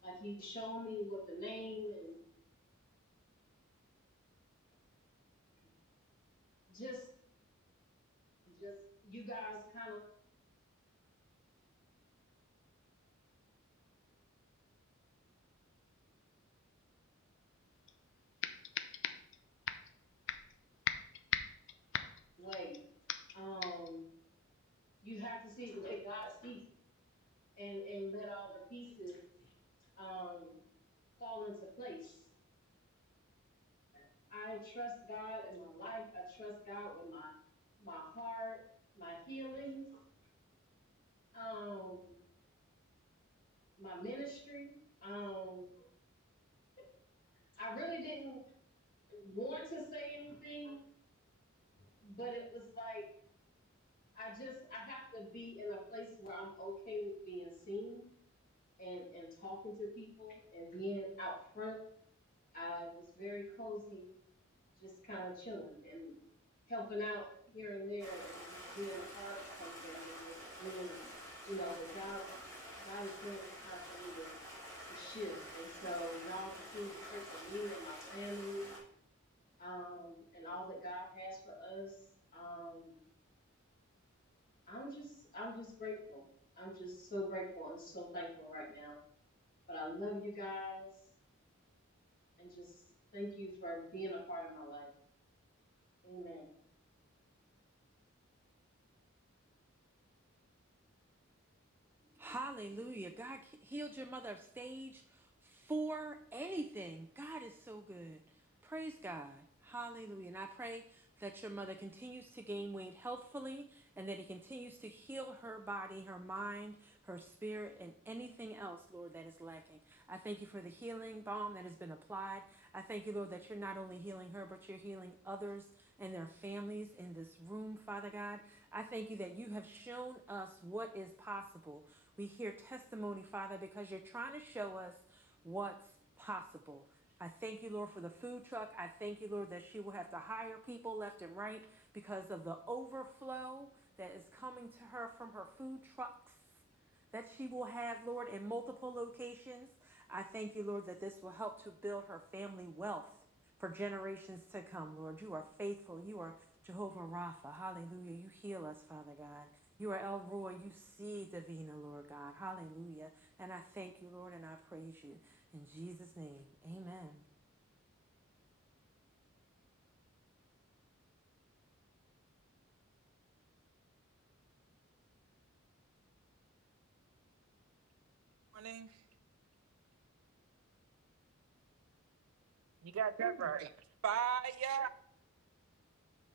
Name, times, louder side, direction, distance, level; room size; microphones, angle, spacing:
voice 1, 0.0-2.2 6.7-7.1 8.5-8.7 9.0-10.0 22.4-22.8 23.3-24.0 25.0-26.6 27.6-29.5 30.0-30.6 31.2-32.2 33.9-37.3 37.8-38.6 38.9-40.0 41.3-42.1 43.8-44.7 45.0-45.9 47.6-48.4 49.1-50.8 52.0-53.0 54.1-58.1 58.8-61.8 62.5-64.1 64.8-66.2 66.7-71.0 71.4-72.4 72.8-74.3 74.9-78.7 79.6-81.9 82.3-82.9 84.7-86.3 86.6-89.0 89.7-90.9 92.4-92.8 93.1-94.9 96.0-96.5, equal, 45° left, 2.7 m, -45 dB
sound 1, 17.9-18.0 18.4-19.4 19.7-19.9 20.3-20.6 20.8-22.8 23.1-23.4 23.6-23.9, left 9 dB, 60° left, 0.5 m, -39 dB
Stream, 68.0-78.8, equal, 15° left, 3.2 m, -50 dB
voice 2, 102.1-146.4 147.1-153.1 153.6-159.5 159.8-167.2, right 2 dB, 10° right, 0.3 m, -45 dB
voice 3, 178.5-178.9 182.8-183.7 184.0-184.9, right 8 dB, 90° right, 0.4 m, -35 dB
12.5 x 4.3 x 3.2 m
head